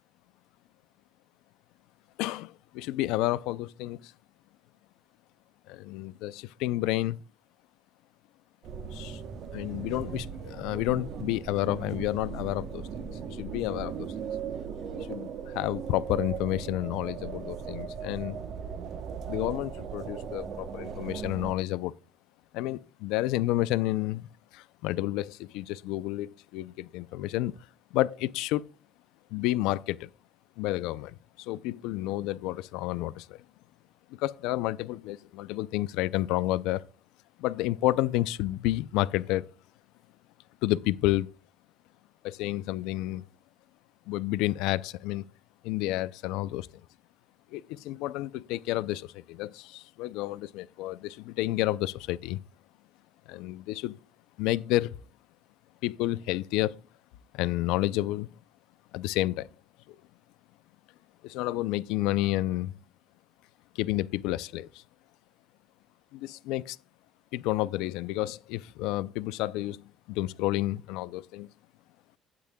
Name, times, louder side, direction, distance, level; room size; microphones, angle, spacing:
voice 1, 2.2-4.1 5.7-7.2 8.9-9.2 9.5-14.1 14.9-18.4 19.3-21.9 22.5-27.5 27.9-28.6 29.3-30.1 30.6-33.4 34.2-36.8 37.4-39.4 40.6-41.3 42.2-43.2 44.1-45.2 45.6-46.7 47.5-52.4 53.3-54.0 54.4-55.0 55.8-56.8 57.3-58.3 58.9-59.5 59.9-60.0 61.2-62.7 63.7-64.8 66.1-66.8 67.3-71.5, left 16 dB, 85° left, 0.4 m, -30 dB
sound 1, 8.6-21.5, right 6 dB, 50° right, 0.9 m, -38 dB
12.0 x 8.8 x 2.2 m
cardioid pair, 165°, 0 cm